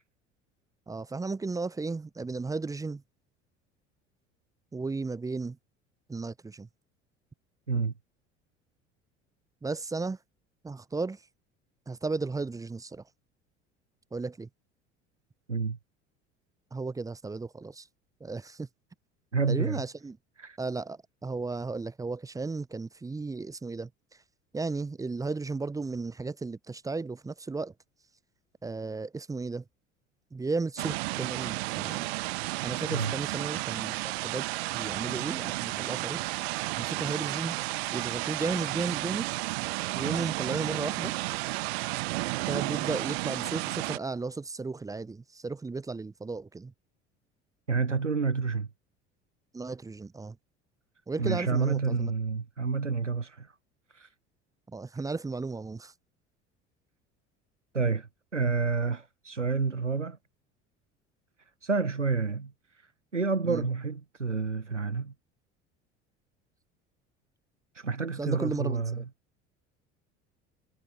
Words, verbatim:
اه فاحنا ممكن نقف ايه ما بين الهيدروجين وما بين النيتروجين. مم. بس انا هختار هستبعد الهيدروجين الصراحة. اقول لك ليه. مم. هو كده هستبعده خلاص. هبدي تقريبا يعني. عشان آه لا هو هقول لك هو عشان كان في اسمه ايه ده، يعني الهيدروجين برضو من الحاجات اللي بتشتعل وفي نفس الوقت آه اسمه ايه ده بيعمل صوت كمان. انا فاكر في تانية ثانوي كان الشباب بيعملوا ايه عشان يطلعوا صاروخ، يمسكوا الهيدروجين يضغطوه جامد جامد جامد ويقوموا مطلعينه مرة واحدة، فبيبدأ يطلع بصوت صفر أعلى اللي هو صوت الصاروخ العادي، الصاروخ اللي بيطلع للفضاء وكده. يعني انت هتقول النيتروجين. نيتروجين اه. وغير كده ماشي، عارف عامة. المعلومة بتاعت النيتروجين. عامة إجابة صحيحة. اه انا عارف المعلومة عموما. طيب، آه السؤال الرابع سهل شوية يعني. ايه أكبر امم محيط آه في العالم؟ مش محتاج السؤال ده كل اختيارات مرة هو. بنساه.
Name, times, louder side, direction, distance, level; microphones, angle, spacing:
voice 1, 0.9-3.0 4.7-5.6 6.1-6.7 9.6-10.2 10.6-11.2 11.9-13.0 14.1-14.5 16.7-17.9 18.2-18.7 19.5-20.2 20.6-23.9 24.5-27.7 28.6-29.6 30.3-32.1 32.6-34.4 34.7-36.3 36.8-37.6 37.9-39.3 39.9-41.1 42.4-46.7 49.5-50.4 51.1-52.1 54.7-55.9 63.4-63.7 68.2-69.1, right 3 dB, 10° right, 0.7 m, -34 dB
voice 2, 19.3-19.8 20.4-20.6 32.9-33.1 47.7-48.7 51.2-53.5 53.9-54.1 57.7-60.2 61.6-65.1 67.7-69.0, right 4 dB, 90° right, 1.0 m, -29 dB
sound 1, 30.8-44.0, right 23 dB, 60° right, 1.2 m, -32 dB
figure-of-eight pair, 65°, 35 cm